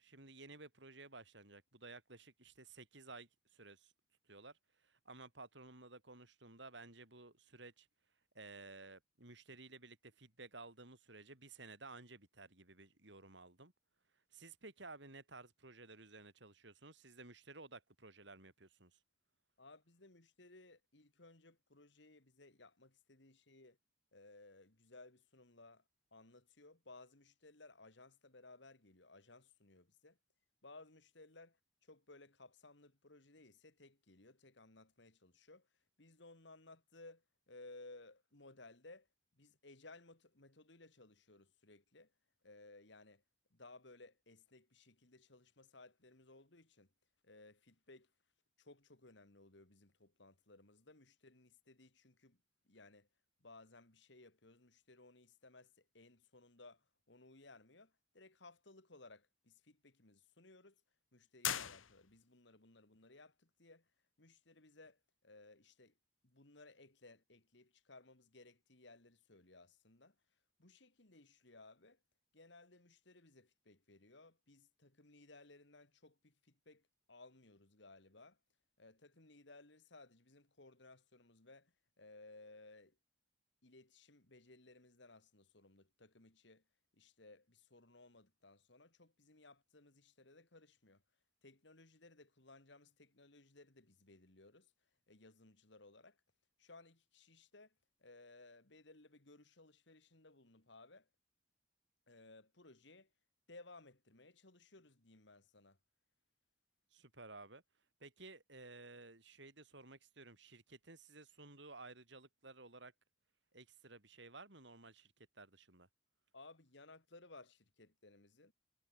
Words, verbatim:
Şimdi yeni bir projeye başlanacak. Bu da yaklaşık işte sekiz ay süre tutuyorlar. Ama patronumla da konuştuğumda bence bu süreç e, müşteriyle birlikte feedback aldığımız sürece bir senede anca biter gibi bir yorum aldım. Siz peki abi ne tarz projeler üzerine çalışıyorsunuz? Siz de müşteri odaklı projeler mi yapıyorsunuz? Abi bizde müşteri ilk önce projeyi bize yapmak istediği şeyi e, güzel bir sunumla anlatıyor. Bazı müşteriler ajansla beraber geliyor. Ajans sunuyor bize. Bazı müşteriler çok böyle kapsamlı bir proje değilse tek geliyor. Tek anlatmaya çalışıyor. Biz de onun anlattığı e, modelde biz Agile metoduyla çalışıyoruz sürekli. E, yani daha böyle esnek bir şekilde çalışma saatlerimiz olduğu için e, feedback çok çok önemli oluyor bizim toplantılarımızda. Müşterinin istediği, çünkü yani bazen bir şey yapıyoruz. Müşteri onu istemezse en sonunda onu uyarmıyor. Direkt haftalık olarak biz feedback'imizi sunuyoruz. Müşteriyle alakalı. Biz bunları bunları bunları yaptık diye. Müşteri bize e, işte bunları ekle, ekleyip çıkarmamız gerektiği yerleri söylüyor aslında. Bu şekilde işliyor abi. Genelde müşteri bize feedback veriyor. Biz takım liderlerinden çok bir feedback almıyoruz galiba. E, takım liderleri sadece bizim koordinasyonumuz ve e, iletişim becerilerimizden aslında sorumlu. Takım içi işte bir sorun olmadıktan sonra çok bizim yaptığımız işlere de karışmıyor. Teknolojileri de, kullanacağımız teknolojileri de biz belirliyoruz e, yazılımcılar olarak. Şu an iki kişi işte e, belirli bir görüş alışverişinde bulunup abi e, projeyi devam ettirmeye çalışıyoruz diyeyim ben sana. Süper abi. Peki e, şey de sormak istiyorum. Şirketin size sunduğu ayrıcalıklar olarak ekstra bir şey var mı normal şirketler dışında? Abi yanakları var şirketlerimizin.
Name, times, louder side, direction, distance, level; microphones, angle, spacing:
voice 1, 0.0-3.9 4.2-7.9 8.3-13.7 14.3-19.0 106.9-107.6 108.0-112.9 113.5-115.9, right 3 dB, 65° right, 4.3 m, -55 dB
voice 2, 19.6-23.8 24.1-25.8 26.1-30.2 30.6-35.7 36.0-39.1 39.3-42.1 42.4-43.2 43.5-46.9 47.2-48.1 48.6-52.4 52.6-53.1 53.4-60.8 61.1-63.9 64.2-65.9 66.2-70.2 70.6-72.0 72.3-78.4 78.8-83.0 83.6-86.6 86.9-91.0 91.4-94.7 95.1-96.2 96.6-97.7 98.0-101.1 102.1-103.1 103.5-105.8 116.3-118.5, left 2 dB, 65° left, 2.4 m, -60 dB
sound 1, 61.4-62.4, left 11 dB, 90° left, 1.2 m, -41 dB
head